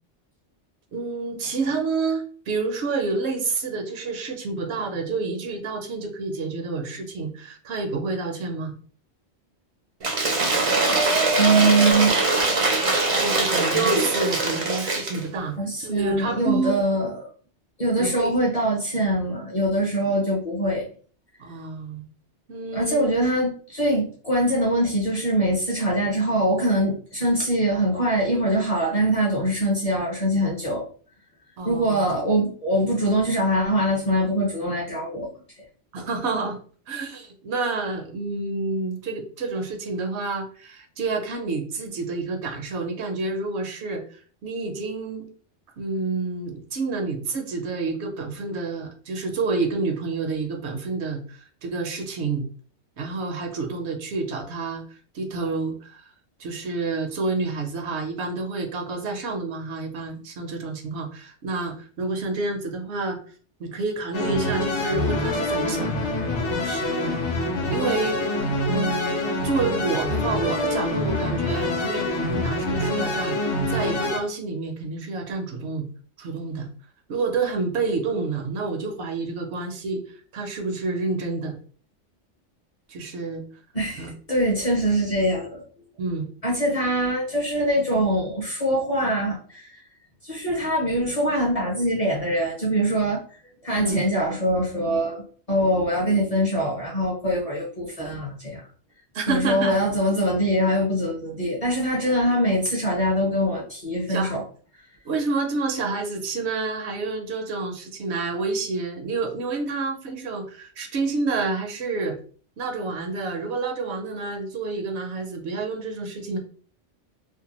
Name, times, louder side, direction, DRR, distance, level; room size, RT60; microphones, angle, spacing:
voice 1, 0.9-8.8 13.1-16.8 18.0-18.3 21.4-22.1 22.5-23.1 31.6-32.0 35.9-36.6 36.9-45.3 45.8-52.4 53.0-54.8 55.1-56.1 56.4-63.2 63.6-66.1 66.6-67.2 67.7-68.2 68.7-69.2 69.4-73.4 73.7-75.9 76.2-76.7 77.1-80.0 80.3-81.6 82.9-83.4 84.0-84.1 86.0-86.3 93.8-94.0 99.1-99.8 104.1-104.3 105.0-112.1 112.6-116.4, right 3 dB, 70° right, 4 dB, 0.8 m, -29 dB
Cheering / Applause / Crowd, 10.0-15.2, right 3 dB, 45° right, 0.4 m, -22 dB
voice 2, 11.4-12.2 15.6-17.3 17.8-20.9 22.7-30.8 31.6-35.3 36.0-36.1 83.7-85.6 86.4-89.7 90.2-93.2 93.6-95.2 95.5-98.6 99.3-104.4, right 1 dB, 40° left, -2 dB, 0.6 m, -23 dB
sound 1, 64.1-74.2, left 1 dB, 75° left, 0.9 m, -26 dB
2.6 x 2.2 x 2.8 m, 0.43 s
omnidirectional pair, 1.2 m